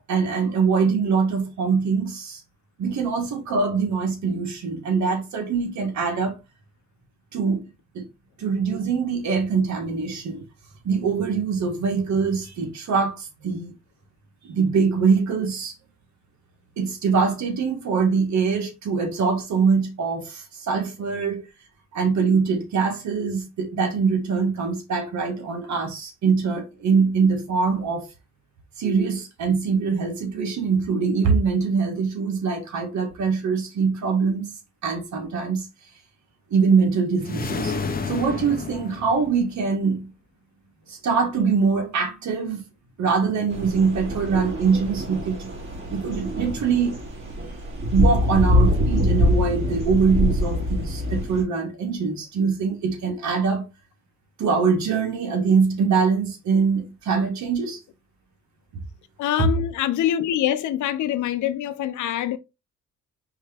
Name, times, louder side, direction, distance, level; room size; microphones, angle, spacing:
voice 1, 0.1-2.4 2.8-6.3 7.3-7.6 8.0-8.1 8.4-10.4 10.8-13.7 14.4-15.7 16.8-21.4 21.9-28.1 28.8-34.5 34.8-35.7 36.5-37.7 38.1-40.1 40.9-42.6 43.0-46.9 47.9-53.7 54.4-57.8 59.4-59.5, right 5 dB, 65° right, 1.7 m, -23 dB
sound 1, 37.2-39.8, left 4 dB, 30° left, 0.9 m, -30 dB
sound 2, 43.5-51.4, left 1 dB, 40° right, 3.2 m, -24 dB
voice 2, 59.2-62.4, left 11 dB, 75° left, 0.7 m, -24 dB
4.6 x 3.5 x 3.3 m
cardioid pair, 90°, 30 cm